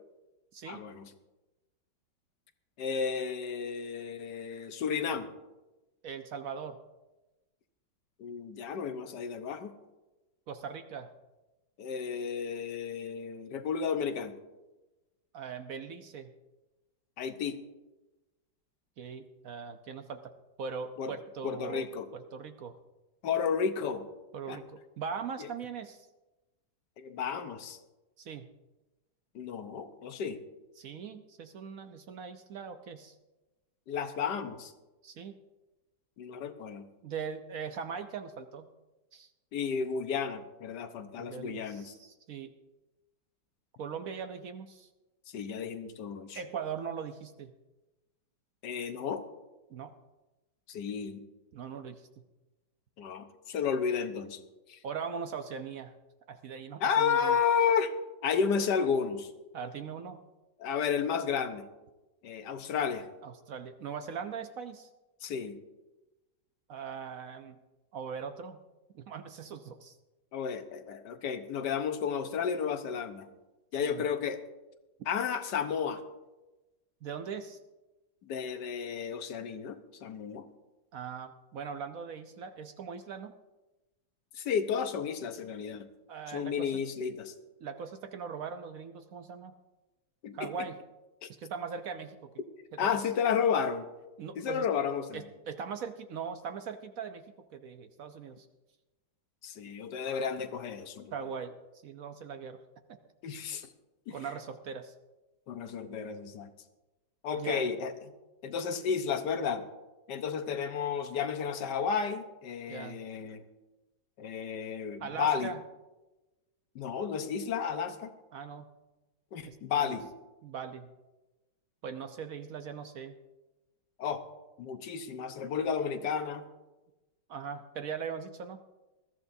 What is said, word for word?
Sí. Ah, bueno. Eh, Surinam. El Salvador. Ya no hay más ahí debajo. Costa Rica. Eh, República Dominicana. Uh, Belice. Haití. Okay. Uh, ¿Qué nos falta? Puerto, Puerto, Puerto Rico. Puerto Rico. Puerto Rico. Puerto Rico. Bahamas también es. Bahamas. Sí. No, ¿o sí? Sí, ¿es una, es una isla o qué es? Las Bahamas. Sí. No recuerdo. De eh, Jamaica nos faltó. Y Guyana, ¿verdad? Faltan las Guyanas. Sí. Colombia ya lo dijimos. Sí, ya dijimos todo eso. Ecuador no lo dijiste. Eh, no. No. Sí. No, no lo dijiste. No, se lo olvidé entonces. Ahora vámonos a Oceanía. Así de ahí no. ¡Ah! Ahí yo me sé algunos. A ver, dime uno. A ver, el más grande. Eh, Australia. Australia. ¿Nueva Zelanda es país? Sí. Uh, a ver, otro. No mames, esos dos. Okay, ok, nos quedamos con Australia y Nueva Zelanda. Ya yo creo que... Ah, Samoa. ¿De dónde es? De, de Oceanía, Samoa. Ah, bueno, hablando de isla, es como isla, ¿no? Sí, todas son islas en realidad. Ah, son mini cosa, islitas. La cosa está que nos robaron los gringos, ¿cómo se llama? Hawái. Es que está más cerca de México. Que... Ah, sí te la robaron. No, ¿Sí se la robaron ustedes? Está más cerquita, no, está más cerquita de México que de Estados Unidos. Sí, ustedes deberían de coger eso. Hawái, sí, no vamos a hacer la guerra. Con las resorteras. Con las resorteras, exacto. Ok, yeah. Entonces islas, ¿verdad? Entonces tenemos, ya mencionaste Hawái, eh, yeah. eh, Alaska. Bali. No, no es isla, Alaska. Ah, no. Bali. Bali. Pues no sé, de islas ya no sé. Oh, muchísimas. República Dominicana. Ajá, pero ya le habíamos dicho, ¿no?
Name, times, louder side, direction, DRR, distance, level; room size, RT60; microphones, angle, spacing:
voice 1, 0.7-1.1 2.8-5.3 8.2-9.7 11.8-14.3 17.2-17.6 21.0-21.1 21.4-22.1 23.2-24.1 24.5-24.6 25.4-25.5 27.0-27.8 29.3-30.4 33.9-34.7 36.2-36.9 39.5-41.9 45.3-46.4 48.6-49.2 50.7-51.2 53.0-54.4 54.7-54.8 56.8-57.9 58.2-59.3 60.6-61.7 62.2-63.1 65.2-65.6 70.3-73.3 73.7-74.4 75.1-76.0 78.2-80.5 84.3-85.9 86.3-87.3 90.2-90.5 91.2-91.3 92.8-93.9 94.4-95.2 99.4-101.1 103.2-103.7 104.1-104.2 105.5-106.5 107.2-107.9 108.4-109.6 110.1-113.4 114.2-115.5 116.7-118.1 119.3-120.1 124.0-124.2 124.6-126.4, left 6 dB, 70° left, 9 dB, 1.5 m, -32 dB
voice 2, 6.0-6.8 10.5-11.1 15.3-16.3 19.0-20.3 20.6-21.8 22.1-22.8 24.3-26.1 28.2-28.5 30.8-33.2 35.0-35.4 37.0-38.7 39.1-39.3 41.2-42.5 43.8-44.9 46.3-47.5 49.7-49.9 51.5-52.2 54.8-55.9 56.3-57.4 59.5-60.2 63.2-64.9 66.7-67.6 67.9-68.6 68.9-70.0 73.8-74.1 77.0-77.6 80.9-83.3 86.1-86.7 87.6-89.6 90.3-90.8 91.4-92.2 92.7-92.9 94.2-94.7 95.1-97.3 97.5-98.5 101.1-101.5 101.8-102.6 102.9-103.0 104.1-104.9 107.4-107.7 112.7-113.0 115.0-115.6 118.3-118.7 119.5-120.0 120.4-120.9 121.8-123.2 127.3-128.6, right 6 dB, 65° right, 8 dB, 0.9 m, -40 dB
20.5 x 14.0 x 2.7 m, 1.1 s
omnidirectional pair, 2.0 m